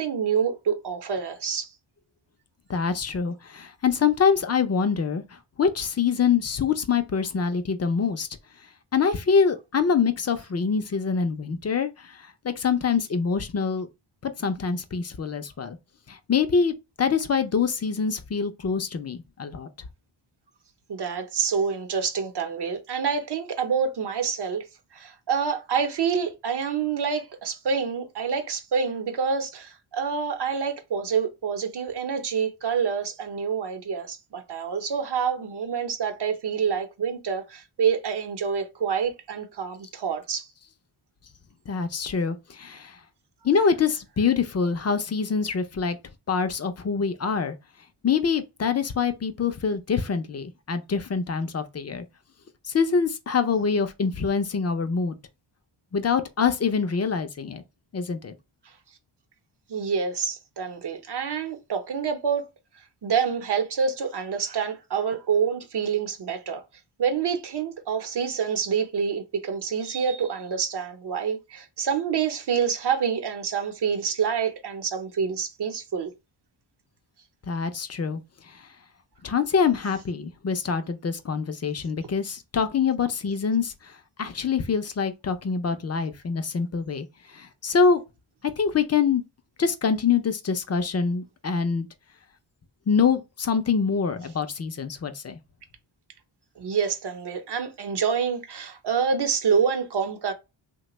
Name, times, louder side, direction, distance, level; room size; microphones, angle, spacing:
voice 1, 0.0-1.7 20.9-24.7 24.9-40.5 59.7-62.5 63.0-66.6 67.0-76.1 96.6-100.3, right 6 dB, 55° right, 0.8 m, -27 dB
voice 2, 2.7-8.3 8.9-13.9 14.2-15.8 16.1-19.7 41.7-43.0 43.4-46.0 46.3-47.6 48.0-52.0 52.7-55.2 55.9-57.6 57.9-58.3 77.5-78.2 78.5-78.7 79.2-88.0 88.6-89.2 89.6-91.9 92.9-95.4, left 6 dB, 35° left, 0.4 m, -25 dB
3.2 x 2.2 x 2.9 m
wide cardioid pair, 95°, 49 cm